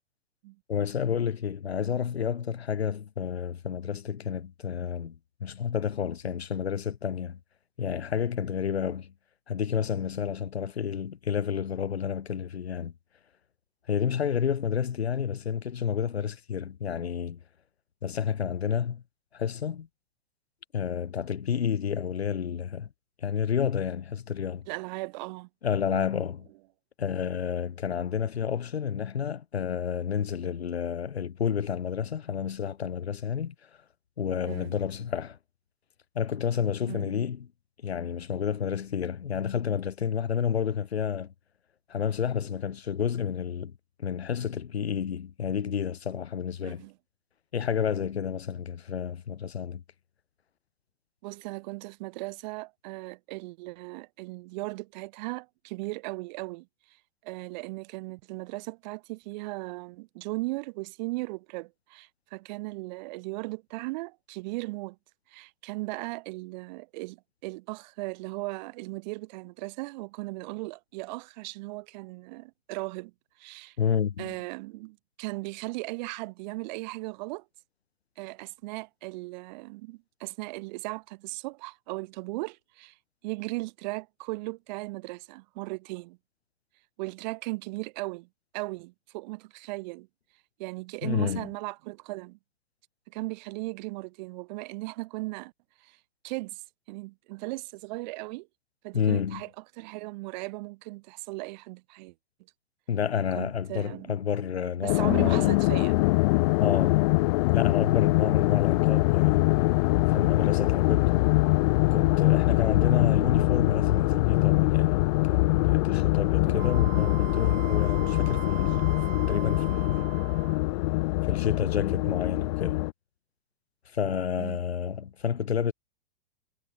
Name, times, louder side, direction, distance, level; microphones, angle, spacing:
voice 1, 0.7-7.4 7.8-9.1 9.5-12.9 13.9-17.4 18.0-19.0 19.3-19.9 20.7-22.9 23.2-24.7 25.6-26.5 27.0-33.7 34.2-35.4 36.2-37.5 37.8-41.3 41.9-43.7 44.0-46.8 47.5-49.8 73.8-74.4 91.0-91.5 98.9-99.4 102.9-105.5 106.6-107.1 107.5-109.4 110.1-111.3 111.9-115.0 115.3-120.1 121.2-122.8 123.9-125.7, left 8 dB, 85° left, 3.6 m, -30 dB
voice 2, 24.7-25.5 25.9-26.1 34.5-34.8 36.9-37.2 46.6-46.9 51.2-56.7 57.2-65.0 65.3-73.1 73.4-73.8 74.2-77.4 78.2-82.9 83.2-86.2 87.0-88.3 88.5-90.1 90.6-92.4 93.1-95.5 95.8-96.0 96.2-96.6 96.9-98.5 98.8-99.5 99.8-102.1 103.4-104.2 104.8-106.0 116.4-116.7 124.4-125.0, right 23 dB, 45° right, 3.8 m, -37 dB
sound 1, 104.9-122.9, left 22 dB, 40° left, 0.6 m, -23 dB
Wind instrument woodwind instrument, 116.6-120.7, right 12 dB, 25° right, 2.2 m, -41 dB
hypercardioid pair, 135°, 31 cm